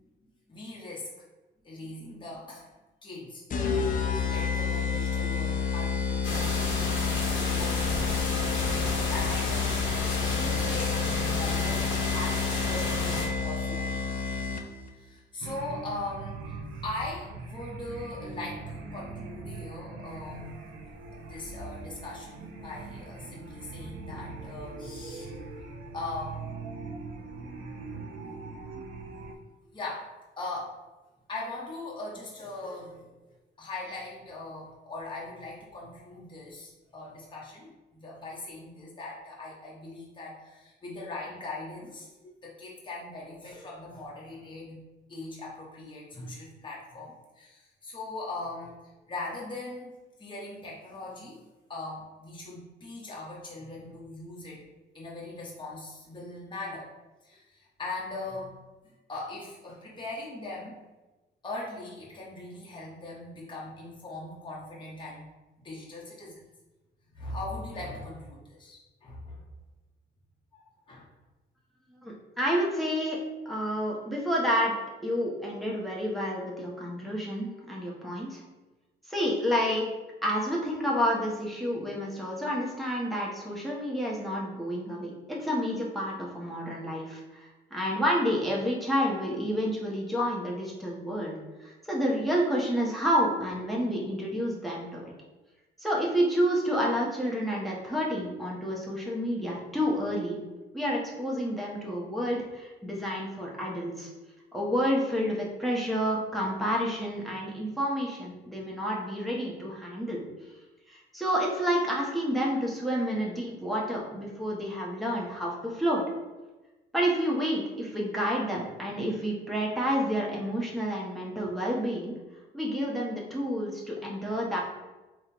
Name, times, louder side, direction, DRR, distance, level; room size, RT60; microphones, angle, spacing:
voice 1, 0.5-1.1 1.6-2.7 3.0-3.4 4.1-6.5 7.4-8.1 9.1-9.8 10.3-14.0 15.0-20.6 21.2-26.4 29.7-30.8 31.3-33.1 33.6-44.8 45.1-48.7 49.1-54.6 54.9-56.9 57.2-58.6 59.1-60.8 61.4-65.3 65.6-66.4 67.1-69.4 70.5-71.1, left 2 dB, 25° left, -5 dB, 1.1 m, -40 dB
sound 1, 3.5-14.9, left 6 dB, 40° left, 0.5 m, -29 dB
sound 2, 6.2-13.3, left 2 dB, 75° left, 1.2 m, -32 dB
sound 3, 15.4-29.3, right 3 dB, 85° right, 0.6 m, -41 dB
voice 2, 72.0-73.2 73.4-74.7 75.0-78.4 79.1-79.9 80.2-95.0 95.8-100.4 100.7-104.1 104.5-110.2 110.9-116.0 116.9-122.1 122.5-124.6, equal, ahead, -4 dB, 1.1 m, -29 dB
3.6 x 2.4 x 4.4 m, 1.1 s
cardioid pair, 90°, 20 cm